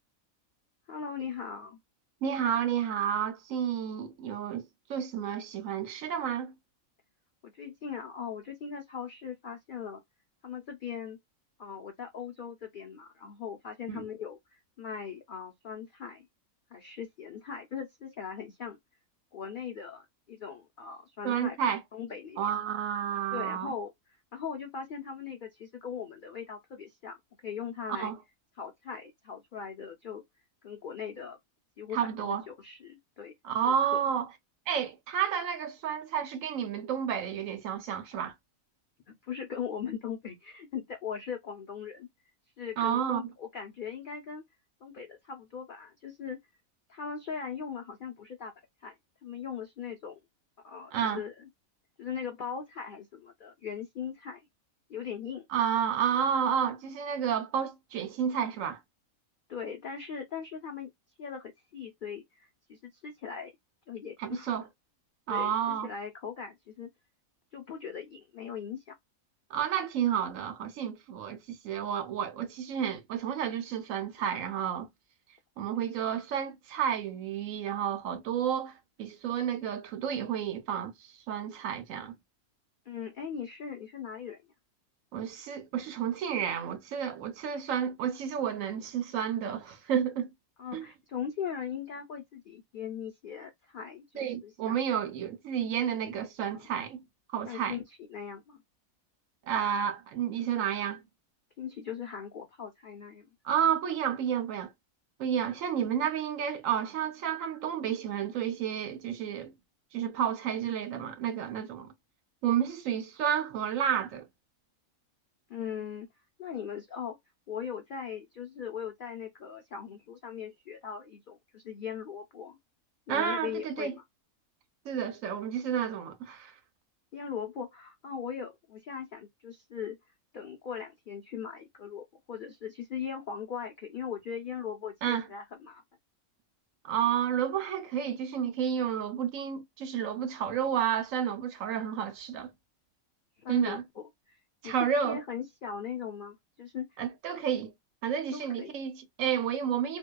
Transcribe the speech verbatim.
Hello，你好。你好，你好，最近有做什么喜欢吃的吗？我最近啊，哦，我最近在超市发现了他们这边，啊、我在欧洲这边嘛，然后我发现他嗯，们有卖啊、酸菜还是咸菜，就是吃起来很像国内的一种呃酸菜，可能酸菜，东北那边的。对，然哇，后然后我就发现他们那个其实跟我们的味道特别像，我可以用它来哦，炒菜，炒出来的就跟国内的几乎差不百分之多。九十，对，复刻。哦，哎，它的那个酸菜是跟你们东北的有点相像，是吧？不是跟我们东北，我是广东人，是跟东，哦，我感觉应该跟东北的差不多吧。就是他们虽然用的好像不是大白菜，他们用的是那种呃，就嗯，是就是那个包菜还是什么的圆心菜，有点硬。啊啊哦，就是那个包卷心菜是吧？对，但是但是他们切的很细，所以其实吃起来就也还不错。挺好的。对，吃起哦，来口感其实就不觉得硬，没有影响。哦，那挺好的，好幸福哦。其实我我我其实很，我从小就吃酸菜，然后我们会做酸菜鱼，然后好多，比如说那个土豆也会放酸菜这样。嗯，哎，你是你是哪里人呀？我是我是重庆人，我吃的我吃的酸，我其实我能吃酸的。哦，重庆人应该会自己腌一些菜，就对，是像我们有有自己腌的那个酸菜泡像 菜 kimchi 那样吗啊，你你说哪样？？kimchi 就是韩国泡菜那样。啊，不一样，不一样，不一样，不一样。像你们那边应该哦，像像他们东北喜欢做一些就是就是泡菜之类的嘛，那个那种嘛。我们是属于酸和辣的。嗯，那你们是哦，我有在就是我有在那个小红书上面学到了一种就是腌萝卜，你们那啊，边对对对，也会吗？是的，是的，我们就是那种了。腌萝卜啊，我有，我现在想就是等过两天去买一个萝卜，或者是其实腌黄瓜也可以，因为我觉得腌萝卜切起嗯，来很麻烦。哦，萝卜还可以，就是你可以用萝卜丁，就是萝卜炒肉啊，酸萝卜炒肉很好吃的，真酸萝的卜，也是切炒肉很小那种吗？就是啊都可以，反正就是你可都可以。以去，哎，我一我们一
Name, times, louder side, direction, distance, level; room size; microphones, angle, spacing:
voice 1, 0.9-1.8 7.4-10.0 10.4-11.2 11.6-16.3 16.7-18.8 19.3-22.4 23.3-23.9 24.3-27.2 27.4-28.1 28.6-30.2 30.6-31.4 31.8-33.3 33.6-34.0 39.1-42.1 42.6-44.4 44.8-46.4 46.9-48.5 48.8-50.2 50.6-51.3 52.0-54.4 54.9-55.5 59.5-60.9 61.2-63.5 63.9-64.5 65.3-66.9 67.5-69.0 82.9-84.4 90.6-94.8 96.5-96.6 97.5-98.6 101.6-103.3 115.5-116.1 116.4-117.2 117.5-122.6 123.1-124.0 127.1-130.0 130.3-135.8 143.4-144.4 144.6-147.0 148.3-148.7, left 7 dB, 80° left, 0.4 m, -39 dB
voice 2, 2.2-6.5 13.9-14.0 21.2-21.8 22.4-23.7 28.0-28.2 31.9-32.4 33.4-34.3 34.7-38.3 42.8-43.3 50.9-51.2 55.5-58.8 64.2-64.7 65.3-65.9 69.5-74.9 75.6-80.9 81.3-82.1 85.1-90.3 90.7-90.8 94.2-97.0 97.3-97.8 99.5-101.0 103.4-104.7 105.2-109.5 109.9-111.9 112.4-114.3 123.1-123.9 124.9-126.5 135.0-135.3 136.8-142.5 143.5-143.8 144.6-145.2 147.0-147.7 148.0-150.0, right 9 dB, 70° right, 1.0 m, -31 dB
2.7 x 2.1 x 2.2 m
omnidirectional pair, 1.5 m